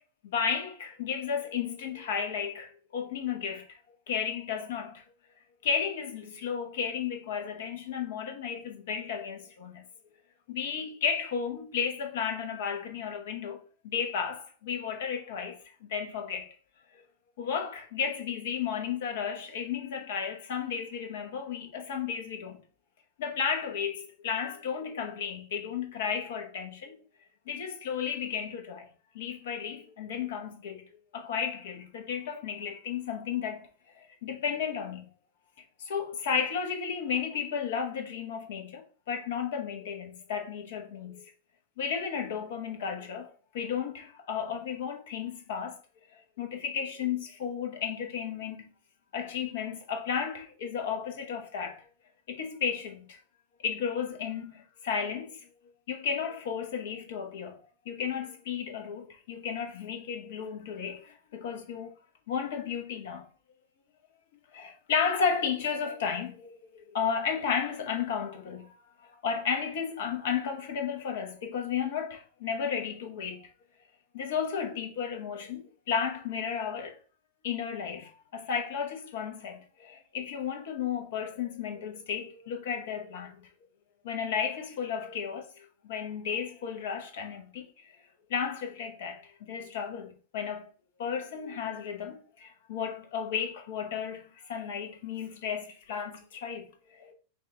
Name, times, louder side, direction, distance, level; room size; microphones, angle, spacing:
voice 1, 0.2-3.7 4.1-5.0 5.6-9.8 10.5-13.6 13.8-16.5 17.4-22.6 23.2-26.9 27.5-28.9 29.1-30.8 31.1-33.7 34.0-35.1 35.8-41.3 41.8-45.8 46.1-48.7 49.1-51.8 52.3-53.2 53.6-55.5 55.9-57.6 57.8-61.9 62.3-63.3 64.5-73.5 74.1-76.9 77.4-83.5 84.0-87.9 88.3-90.7 91.0-97.1, left 7 dB, 55° left, 1.1 m, -33 dB
5.4 x 2.6 x 3.7 m
figure-of-eight pair, 90°, 0 cm